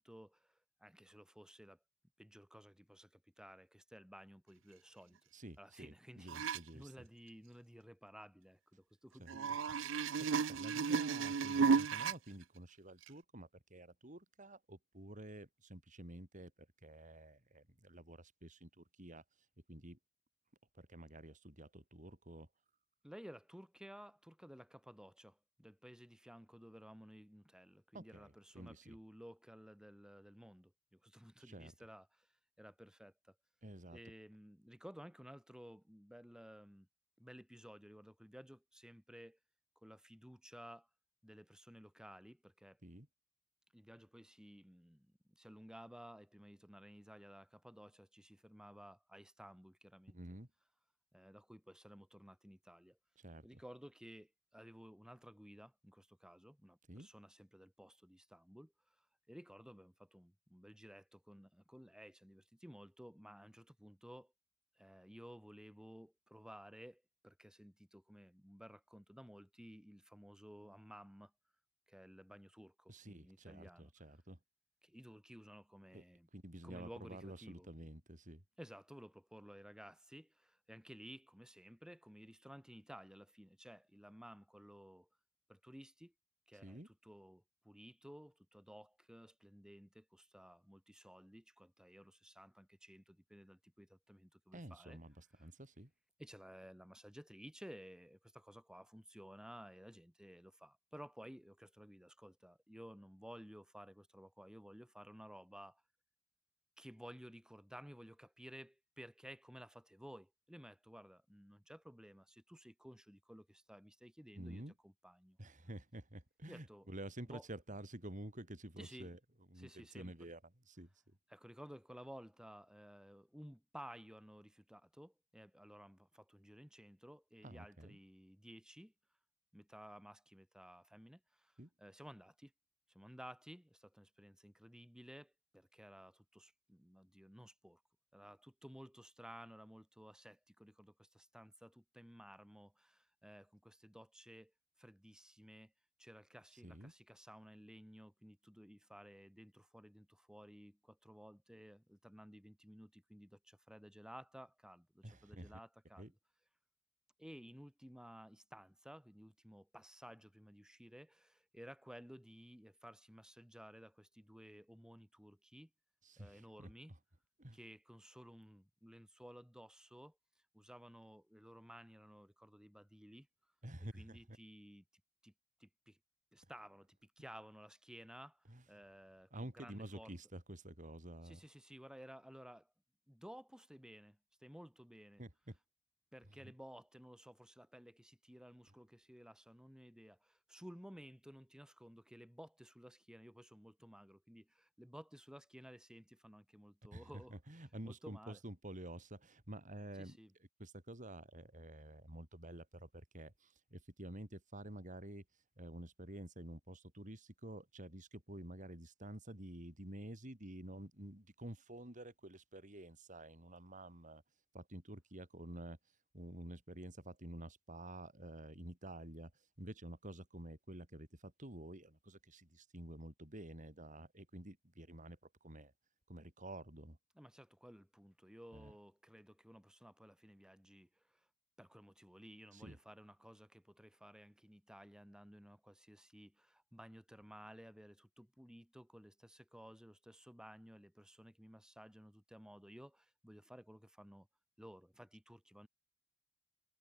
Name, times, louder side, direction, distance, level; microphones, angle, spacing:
voice 1, 0.0-1.8 2.2-5.2 5.6-6.3 6.7-9.6 23.0-33.4 33.9-36.9 37.2-39.4 39.8-40.9 41.2-42.8 43.7-50.2 51.1-53.0 53.4-64.3 64.7-71.3 71.9-73.9 74.8-76.3 76.6-77.7 78.6-85.1 85.5-86.1 86.5-95.0 95.4-95.5 96.2-105.8 106.8-115.4 116.5-116.9 117.2-117.5 118.8-119.1 119.6-120.1 121.3-128.9 129.5-132.5 132.9-137.8 138.1-144.5 144.8-145.7 146.0-156.1 157.2-165.7 166.2-166.9 167.5-173.3 173.9-174.8 175.2-175.3 175.6-176.0 176.3-180.1 181.2-182.7 183.1-185.2 186.1-197.4 197.8-198.4 200.0-200.3 227.2-231.3 231.6-244.3 244.6-245.7, equal, 5° right, 2.9 m, -56 dB
voice 2, 5.3-7.0 9.2-9.3 10.2-16.5 16.8-19.2 19.7-20.0 20.7-22.5 27.9-29.0 31.4-31.7 33.6-34.0 42.8-43.1 50.1-50.5 53.2-53.6 56.9-57.1 72.9-74.4 75.9-76.0 76.3-78.4 86.6-86.9 94.5-95.9 114.3-114.7 115.4-119.2 119.5-120.4 120.7-120.9 127.4-128.0 131.6-131.7 146.6-146.9 155.0-155.6 156.0-156.1 166.0-166.7 167.4-167.6 173.6-174.4 178.5-178.6 179.3-181.4 185.2-185.6 196.9-200.2 200.6-205.2 205.6-214.2 214.5-215.8 216.1-219.3 219.6-225.7 226.1-227.0 228.5-228.7 232.5-232.8, right 1 dB, 40° right, 4.0 m, -50 dB
sound 1, 6.3-6.6 9.3-12.1 13.0-13.1, right 5 dB, 70° right, 0.5 m, -33 dB
head